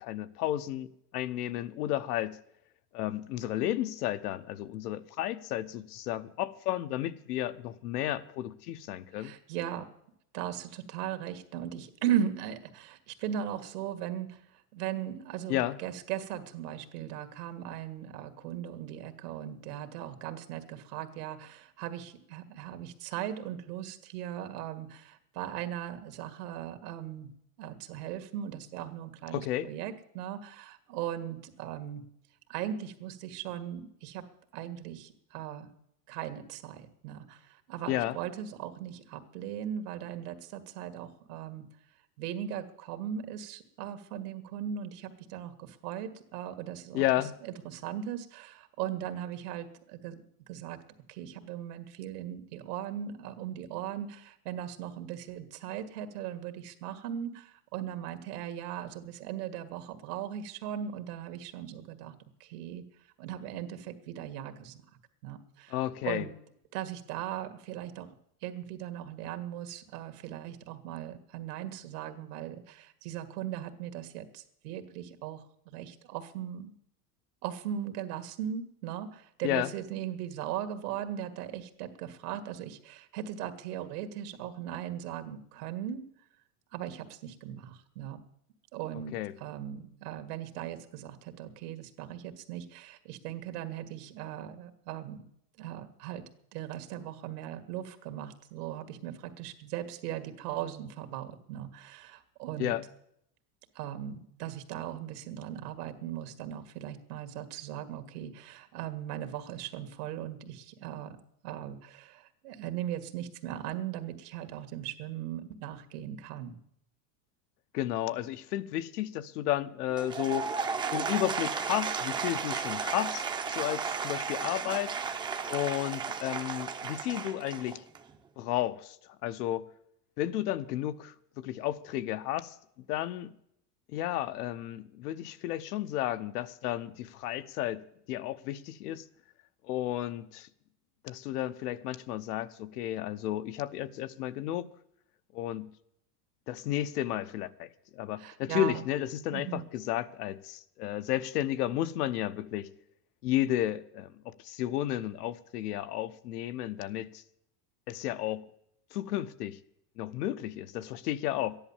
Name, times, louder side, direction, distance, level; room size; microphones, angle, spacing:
voice 1, 0.0-2.4 2.9-9.3 15.5-15.8 29.3-29.7 37.9-38.2 46.9-47.3 65.7-66.3 79.4-79.7 89.1-89.3 102.6-102.8 117.7-120.5 120.9-124.9 125.5-127.8 128.4-129.7 130.2-132.5 132.9-133.3 133.9-137.8 138.1-139.0 139.6-140.5 141.0-144.7 145.3-145.7 146.5-152.7 153.2-157.2 157.9-158.5 158.9-159.6 160.0-161.6, left 13 dB, 85° left, 1.1 m, -32 dB
voice 2, 9.2-9.9 10.3-27.3 27.6-32.0 32.5-34.2 34.5-35.7 36.1-41.7 42.2-50.2 50.5-50.8 51.1-62.2 62.4-62.8 63.2-64.8 65.2-65.8 66.0-66.3 66.7-68.1 68.4-76.7 77.4-86.0 86.7-88.2 88.7-95.2 95.6-96.2 96.5-102.8 103.8-111.2 111.4-116.6 148.2-148.8 149.3-149.7, right 10 dB, 85° right, 2.0 m, -38 dB
Applause / Crowd, 119.9-128.1, right 5 dB, 10° right, 0.5 m, -34 dB
13.5 x 10.5 x 7.2 m
supercardioid pair, 165°, 46 cm